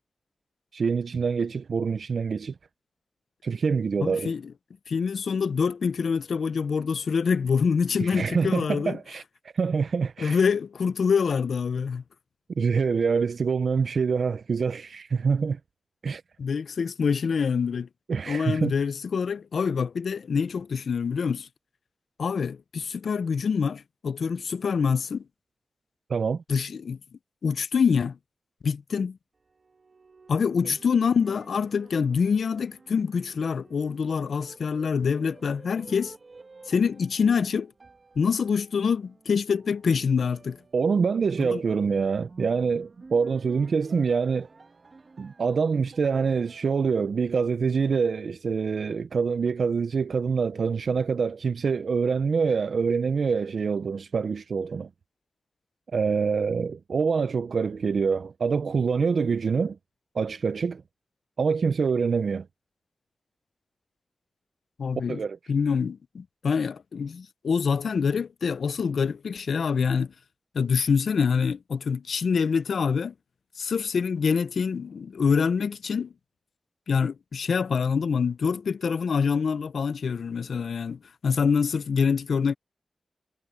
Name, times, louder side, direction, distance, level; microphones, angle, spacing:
voice 1, 0.7-2.5 3.4-4.3 8.0-9.2 9.5-10.4 12.6-15.6 16.0-16.2 18.1-18.7 26.1-26.4 40.7-44.5 45.2-54.9 55.9-59.8 60.1-60.8 61.4-62.5 65.1-65.4, right 5 dB, 75° right, 0.4 m, -25 dB
voice 2, 4.0-4.5 4.9-9.0 10.2-12.0 16.4-17.9 18.3-21.5 22.2-25.2 26.5-27.0 27.4-28.2 28.6-29.2 30.3-36.1 36.7-37.7 38.2-40.6 41.4-41.6 64.8-65.2 65.5-70.1 70.5-73.1 73.6-76.1 76.9-82.5, left 6 dB, 85° left, 0.5 m, -25 dB
sound 1, 29.4-47.9, right 3 dB, 50° right, 1.4 m, -53 dB
wide cardioid pair, 75°, 0 cm